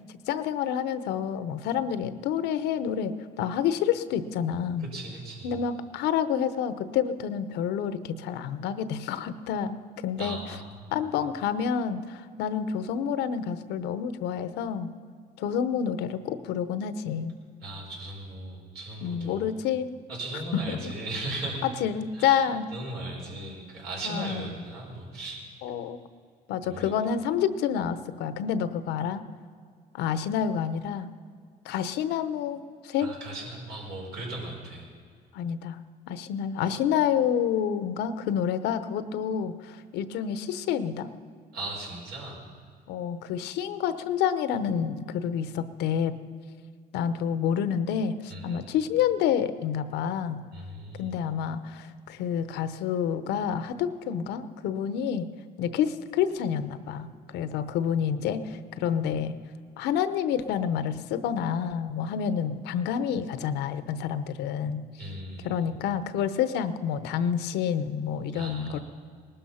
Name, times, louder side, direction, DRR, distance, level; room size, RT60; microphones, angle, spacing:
voice 1, 0.3-4.9 5.4-10.4 10.9-14.9 15.4-17.3 19.0-19.9 20.7-20.8 21.6-22.7 24.0-24.5 25.6-26.0 26.5-29.2 29.9-31.1 31.6-33.1 35.3-35.8 36.1-41.1 42.9-46.1 46.9-50.4 51.0-55.3 55.6-57.1 57.3-59.3 59.8-64.8 65.4-68.8, left 8 dB, 85° left, 12 dB, 0.9 m, -28 dB
voice 2, 4.8-5.6 10.2-11.0 17.6-19.4 20.1-21.6 22.1-25.4 26.7-26.9 33.0-34.9 41.5-42.4 48.3-48.6 50.5-51.1 65.0-65.5 68.3-68.8, right 2 dB, 80° right, -2 dB, 5.0 m, -37 dB
19.5 x 12.5 x 5.7 m, 2.1 s
cardioid pair, 110°, 17 cm